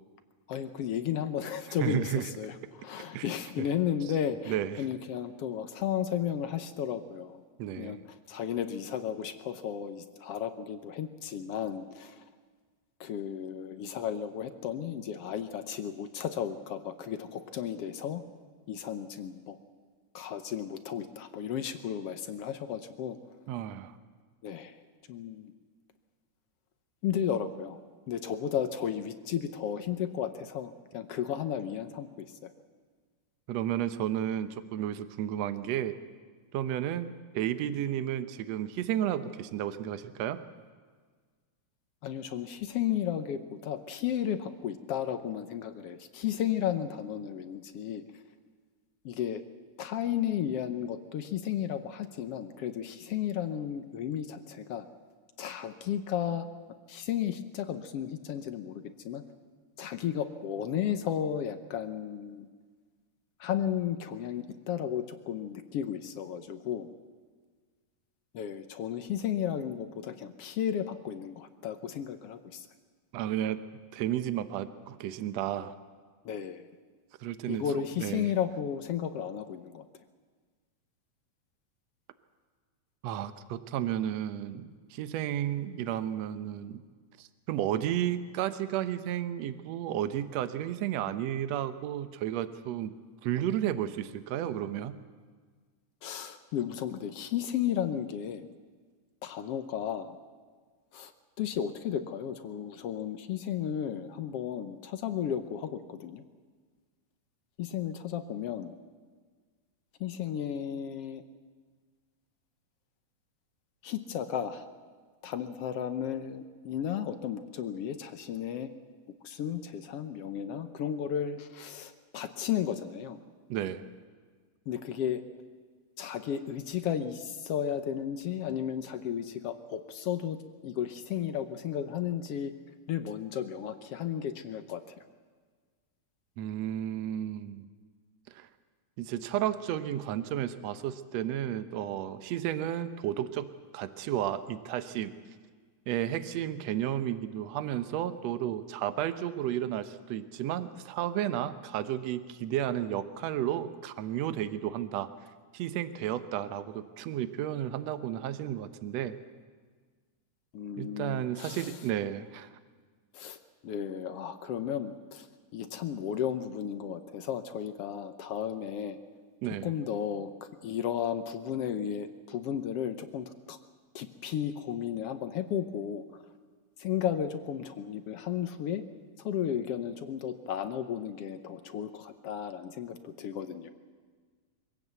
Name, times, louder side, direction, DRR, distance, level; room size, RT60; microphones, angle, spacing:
voice 1, 0.5-7.4 7.8-8.0 8.3-12.1 13.0-18.2 18.7-19.6 20.1-23.2 24.4-24.7 25.1-25.5 27.0-27.8 28.1-32.1 42.0-48.0 49.0-49.4 49.8-54.8 55.4-56.5 56.9-59.2 59.8-62.5 63.4-66.9 68.3-72.6 76.2-76.6 77.5-79.8 96.0-98.5 99.2-100.1 100.9-101.1 101.4-106.2 107.6-108.7 110.0-111.2 113.8-114.6 115.2-118.7 119.2-123.2 124.7-125.2 126.0-130.4 130.6-132.5 132.9-134.8 160.5-161.9 163.1-163.4 163.6-165.2 165.5-169.0 169.6-170.3 170.6-173.6 173.9-176.0 176.8-178.8 179.2-183.7, left 9 dB, 65° left, 10 dB, 1.7 m, -34 dB
voice 2, 1.8-2.3 3.1-3.3 3.6-3.7 4.5-4.9 7.6-8.0 23.5-24.0 33.5-36.0 36.5-40.4 73.1-75.7 77.2-77.6 77.9-78.3 83.0-86.8 87.2-92.9 93.2-95.0 123.5-123.8 136.4-137.7 138.3-138.5 139.0-145.1 145.9-155.1 155.5-159.2 160.8-162.5 169.4-169.7, right 11 dB, 70° right, 12 dB, 2.0 m, -32 dB
23.5 x 16.5 x 8.1 m, 1.5 s
omnidirectional pair, 3.3 m